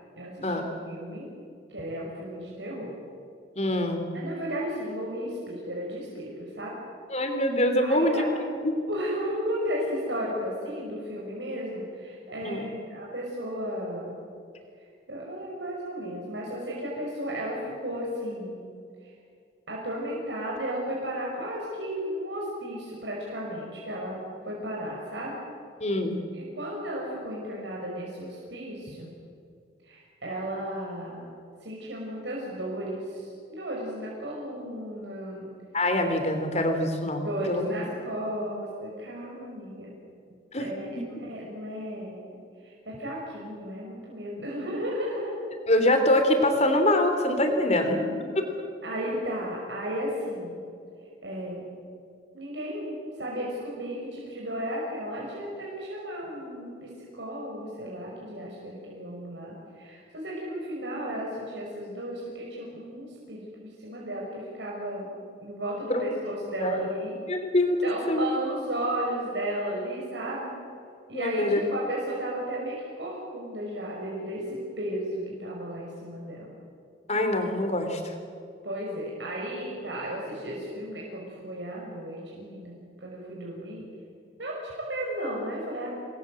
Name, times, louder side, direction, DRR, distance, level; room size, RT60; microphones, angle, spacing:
voice 1, 0.2-0.5 0.8-1.3 1.7-2.9 4.1-6.7 7.8-8.2 8.9-14.2 15.1-18.6 19.0-19.1 19.7-25.4 26.3-29.1 29.8-31.3 31.6-35.5 37.2-39.9 40.6-42.3 42.6-45.3 47.7-48.4 48.8-50.6 51.2-51.6 52.3-56.9 57.2-65.1 65.4-67.1 67.8-70.5 71.1-76.5 78.6-83.9 84.4-85.9, equal, 90° right, -4 dB, 5.6 m, -34 dB
voice 2, 3.6-4.0 7.1-8.3 8.6-8.8 12.4-12.7 25.8-26.2 35.7-37.7 40.5-41.0 45.7-48.0 48.4-48.5 65.9-66.0 66.6-66.8 67.3-67.8 68.1-68.3 71.1-71.6 77.1-78.1, left 1 dB, 40° left, 6 dB, 3.5 m, -24 dB
28.0 x 21.0 x 7.9 m, 2.3 s
head